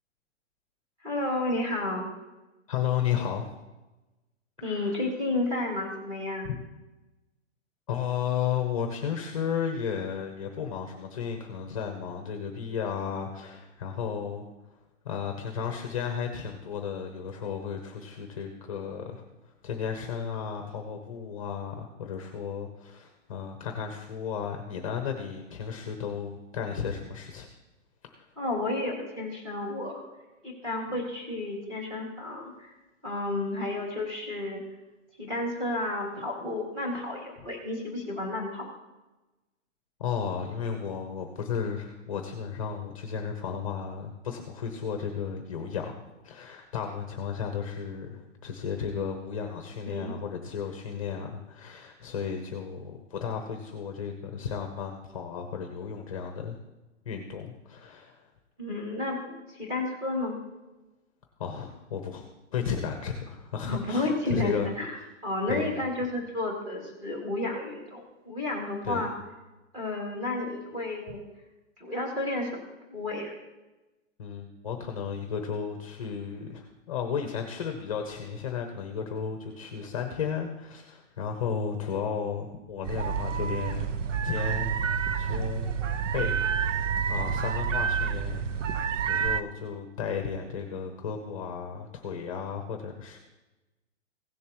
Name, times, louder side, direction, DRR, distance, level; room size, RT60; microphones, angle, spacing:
voice 1, 1.0-2.1 4.6-6.5 28.4-30.0 30.4-32.7 33.0-34.6 35.2-38.7 49.8-50.1 58.6-60.4 63.6-65.0 65.2-69.1 69.7-71.2 71.8-72.5 72.9-73.3, left 2 dB, 15° right, -2 dB, 2.3 m, -31 dB
voice 2, 2.7-3.5 4.6-5.0 6.4-6.6 7.9-14.5 15.0-27.5 28.1-28.2 40.0-46.0 46.2-56.6 57.1-58.2 61.4-62.3 62.5-64.7 65.5-65.7 68.8-69.1 74.2-84.8 85.1-85.8 86.1-93.2, left 7 dB, 30° left, 4 dB, 0.8 m, -34 dB
sound 1, 82.8-89.4, right 7 dB, 80° right, 0.8 m, -29 dB
16.5 x 7.2 x 3.1 m, 1.1 s
hypercardioid pair, 175°, 37 cm